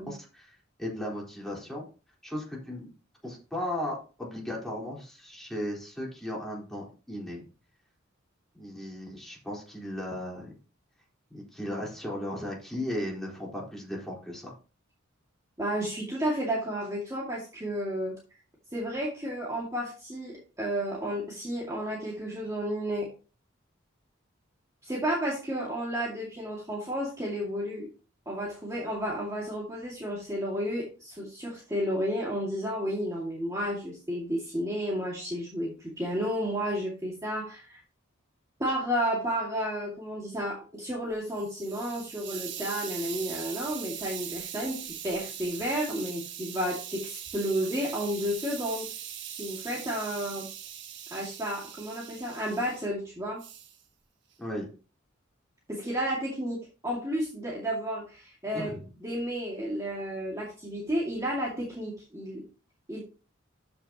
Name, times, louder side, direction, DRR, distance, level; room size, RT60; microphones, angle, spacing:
voice 1, 0.0-1.8 2.2-2.9 3.2-7.4 8.5-10.5 11.3-14.5 54.4-54.7 58.5-58.9, left 1 dB, ahead, -3 dB, 3.8 m, -36 dB
voice 2, 15.6-18.1 18.7-23.1 24.8-27.9 28.3-37.8 38.6-48.9 49.3-50.5 51.1-53.4 55.7-58.7 59.0-62.4 62.9-63.0, equal, 15° right, -4 dB, 2.1 m, -32 dB
Hiss, 41.1-52.9 53.4-53.8, right 9 dB, 60° right, 1.5 m, -41 dB
13.5 x 6.1 x 2.9 m, 0.35 s
head